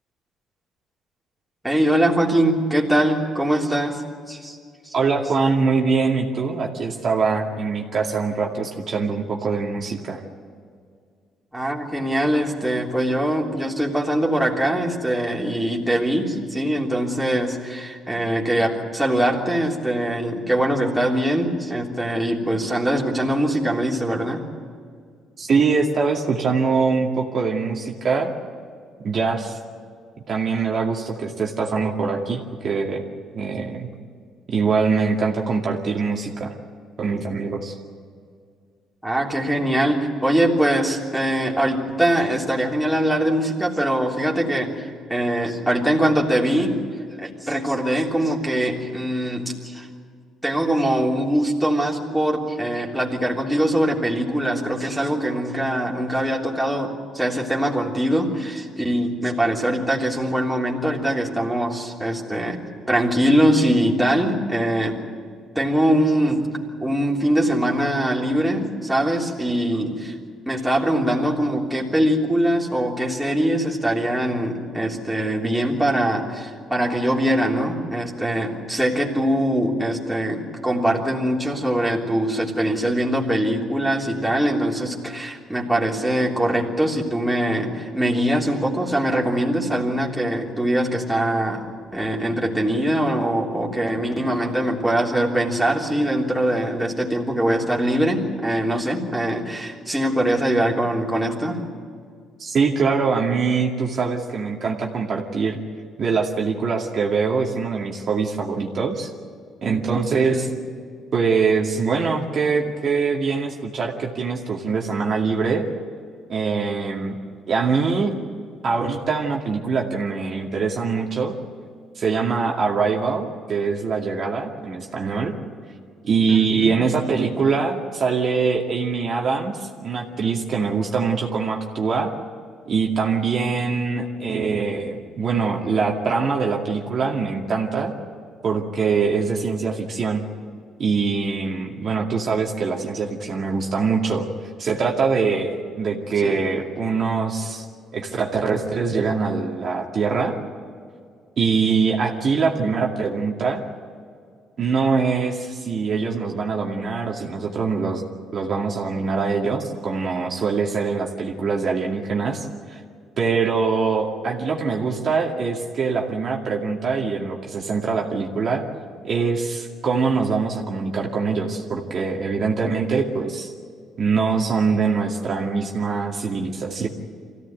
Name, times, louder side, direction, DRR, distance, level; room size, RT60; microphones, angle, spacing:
voice 1, 1.6-4.6 4.8-4.9 11.5-24.4 39.0-46.8 47.2-49.9 50.4-65.0 65.5-66.5 66.8-70.2 70.5-91.6 91.9-101.6 110.1-110.5 126.3-126.8 146.2-146.4, right 1 dB, 5° right, -2 dB, 3.4 m, -22 dB
voice 2, 4.9-10.2 25.4-28.3 29.0-29.6 30.3-33.0 33.3-33.9 34.5-36.5 37.0-37.8 102.4-105.6 106.0-109.1 109.6-110.5 111.1-115.6 116.3-117.2 117.5-118.2 118.6-121.3 122.0-125.3 126.0-132.1 132.7-137.9 138.4-140.2 140.8-144.3 144.6-147.7 147.9-150.3 151.4-153.6 154.6-158.0 158.3-162.8 163.2-168.6 169.0-173.5 174.0-176.9, right 5 dB, 45° right, -1 dB, 2.3 m, -23 dB
24.5 x 16.5 x 9.4 m, 2.1 s
cardioid pair, 120°, 0 cm